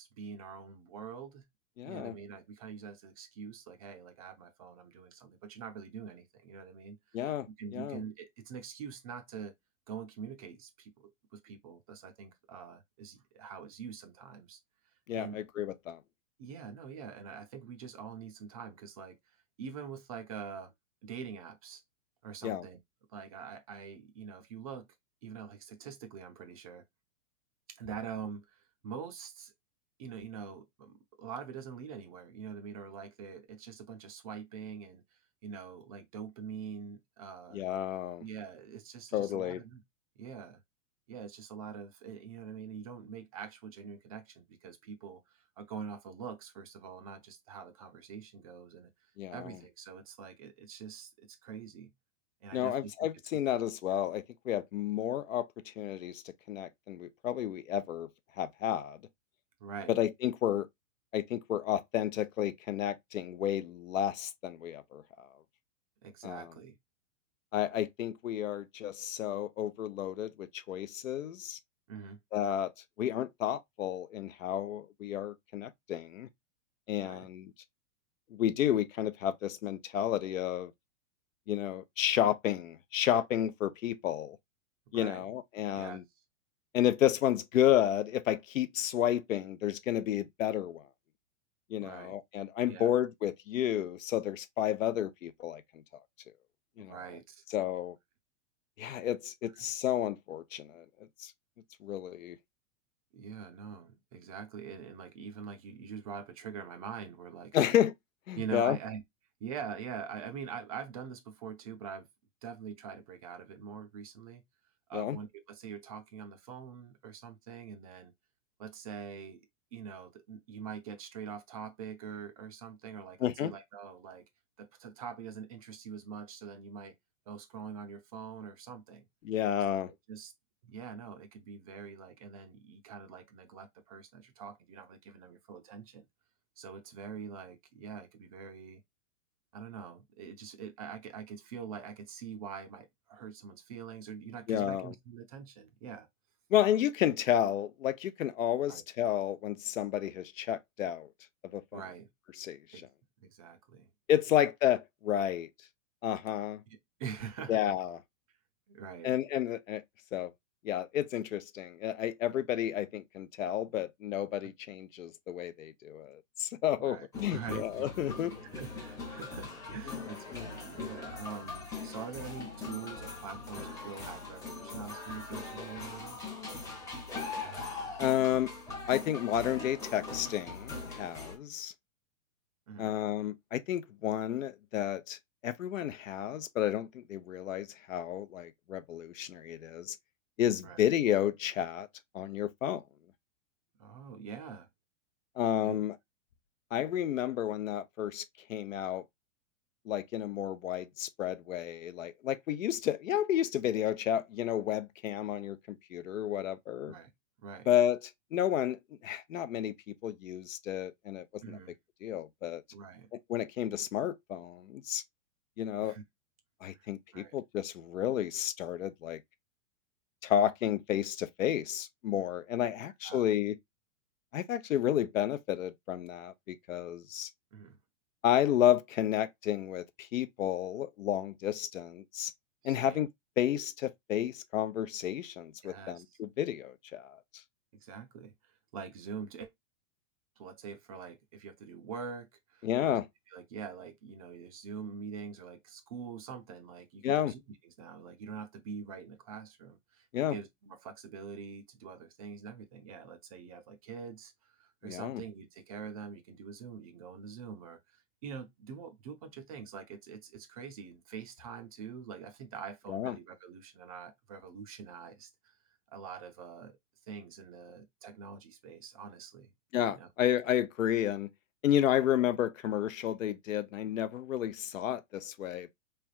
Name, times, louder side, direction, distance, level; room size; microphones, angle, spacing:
voice 1, 0.0-1.4 1.8-7.3 7.6-9.5 9.9-14.6 15.1-15.4 16.4-19.2 19.6-20.7 21.0-21.8 22.2-22.8 23.1-24.9 25.2-26.8 27.7-29.5 30.0-37.7 38.2-39.8 40.2-40.6 41.1-51.9 52.4-52.9 53.5-53.6 53.9-54.0 59.6-59.9 66.0-66.7 71.9-72.2 77.0-77.3 84.9-85.3 85.7-86.0 91.8-92.1 92.7-92.9 96.8-97.4 99.6-99.7 103.1-107.8 108.4-109.0 109.4-112.1 112.4-114.4 114.9-118.1 118.6-119.5 119.7-124.2 124.6-126.9 127.3-129.1 130.1-130.3 130.6-136.1 136.6-138.8 139.5-146.1 148.7-148.8 151.7-152.1 152.7-152.9 153.2-153.9 156.7-157.6 158.7-159.2 166.8-167.9 168.5-176.3 182.7-182.9 190.6-190.8 193.8-194.7 195.6-195.8 206.9-207.1 207.4-207.7 211.4-211.8 212.7-213.1 215.8-216.0 216.7-216.9 217.1-217.3 222.8-223.3 227.5-227.8 232.6-233.1 235.6-236.2 237.8-239.5 240.4-243.0 243.3-265.6 265.9-266.8 267.1-269.5 269.9-270.1, right 7 dB, 30° right, 0.4 m, -45 dB
voice 2, 1.8-2.1 7.1-7.5 7.7-8.0 15.1-16.0 22.4-22.6 37.5-38.2 39.1-39.6 49.2-49.5 52.5-56.2 56.5-58.1 58.4-59.0 59.9-60.7 61.1-65.3 66.2-66.5 67.5-71.6 72.3-72.7 73.0-76.3 76.9-77.5 78.3-80.7 81.5-84.4 84.9-86.0 86.7-90.8 91.7-95.6 96.8-97.0 97.5-98.0 98.8-100.9 101.2-101.3 101.8-102.4 107.5-107.9 108.3-108.8 114.9-115.2 123.2-123.5 129.2-129.9 144.5-144.9 146.5-151.1 151.4-151.8 152.4-152.6 154.1-155.5 156.0-156.6 157.5-158.0 159.0-159.8 160.1-160.3 160.6-168.4 170.3-170.5 178.0-178.5 178.9-181.7 182.8-185.2 185.4-190.0 190.4-191.9 192.1-192.8 195.4-195.9 196.7-198.2 198.5-199.0 199.9-207.0 207.7-208.0 208.3-209.7 210.0-211.6 212.0-212.6 213.3-215.0 215.6-216.0 216.6-219.2 220.2-223.5 224.3-227.3 228.2-232.3 232.6-233.1 233.4-237.2 242.6-243.0 247.0-247.3 250.1-250.4 254.8-255.2 262.9-263.1 269.7-271.3 271.6-275.7, left 11 dB, 80° left, 0.7 m, -31 dB
bandung-birthday song, 167.1-181.4, left 3 dB, 10° left, 0.7 m, -41 dB
4.5 x 3.3 x 2.3 m
hypercardioid pair, 155°, 39 cm